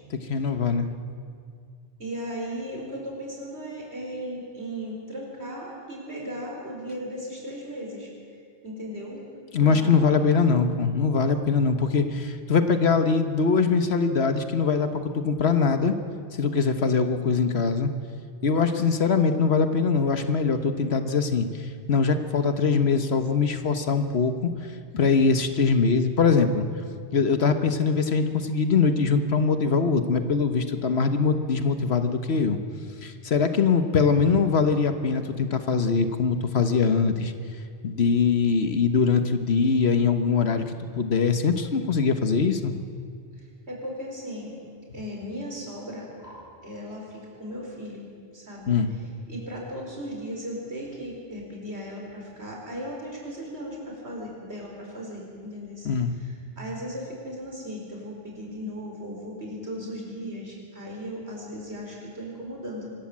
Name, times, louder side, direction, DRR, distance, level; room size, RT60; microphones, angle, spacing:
voice 1, 0.1-0.9 9.5-15.9 16.4-17.9 18.4-21.5 21.9-24.5 24.9-26.7 27.1-32.6 33.0-37.3 37.8-42.8 48.7-48.9 55.8-56.1, left 5 dB, 70° left, 9 dB, 1.4 m, -22 dB
voice 2, 2.0-8.1 8.6-9.2 9.6-10.1 43.4-44.6 44.9-48.1 48.3-48.8 49.3-55.9 56.2-62.9, equal, 70° right, -2 dB, 5.1 m, -37 dB
24.0 x 13.5 x 8.6 m, 2.2 s
omnidirectional pair, 1.1 m